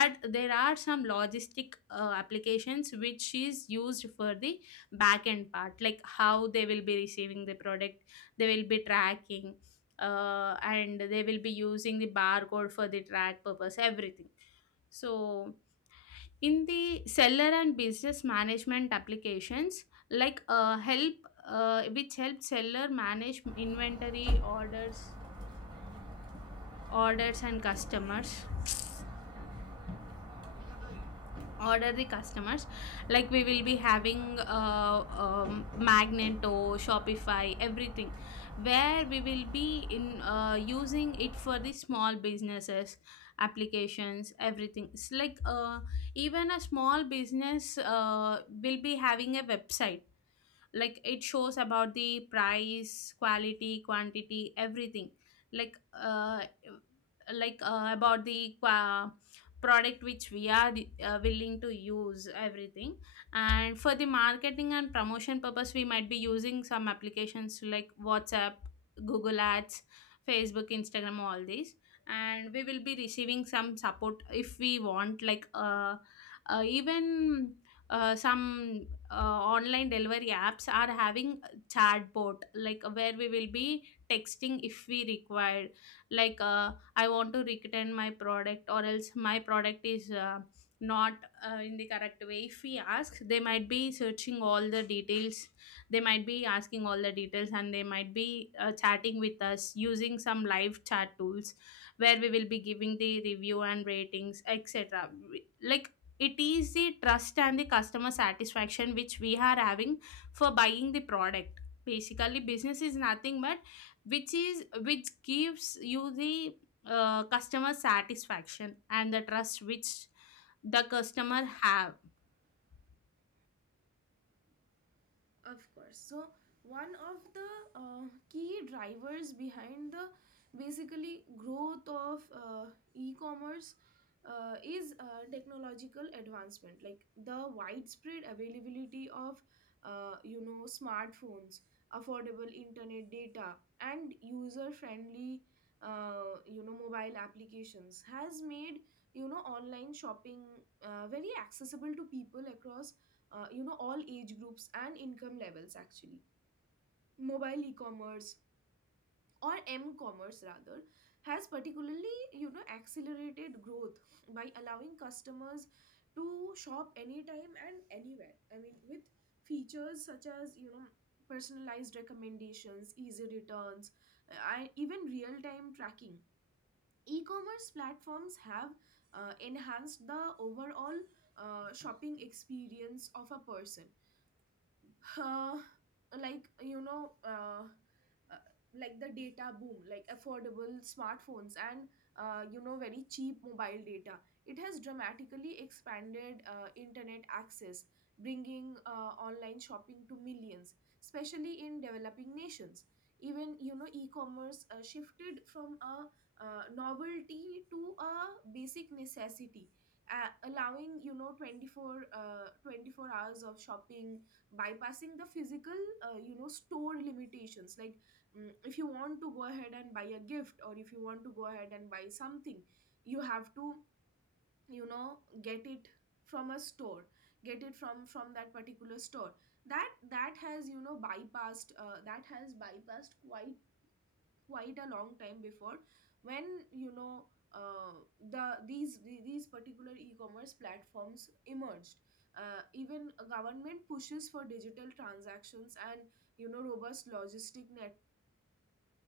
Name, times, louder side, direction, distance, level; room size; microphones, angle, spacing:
voice 1, 0.0-1.6 1.9-9.5 10.0-14.1 14.9-15.5 16.1-19.8 20.1-21.1 21.4-25.1 26.9-29.0 31.6-50.0 50.7-55.1 55.5-56.8 57.3-59.1 59.6-68.5 69.0-71.7 72.1-77.5 77.9-78.8 79.1-83.8 84.1-90.4 90.8-105.8 106.2-111.4 111.9-116.5 116.8-120.0 120.6-121.9, left 8 dB, 75° left, 0.3 m, -33 dB
sound 1, 23.4-41.7, equal, 20° right, 0.9 m, -42 dB
voice 2, 125.4-126.4 126.6-141.6 141.9-145.4 145.8-148.8 149.1-152.9 153.3-156.2 157.2-158.3 159.4-169.0 169.5-170.9 171.3-176.2 177.1-183.9 184.8-185.8 186.1-187.7 188.3-188.4 188.7-191.9 192.2-194.2 194.5-197.8 198.2-200.7 201.1-202.8 203.2-206.1 206.4-209.7 210.1-222.6 223.1-223.8 224.7-225.9 226.3-229.3 229.6-233.6 234.5-237.2 237.5-241.9 242.3-246.1 246.4-247.9, right 4 dB, 40° right, 0.4 m, -45 dB
5.6 x 3.4 x 2.3 m
head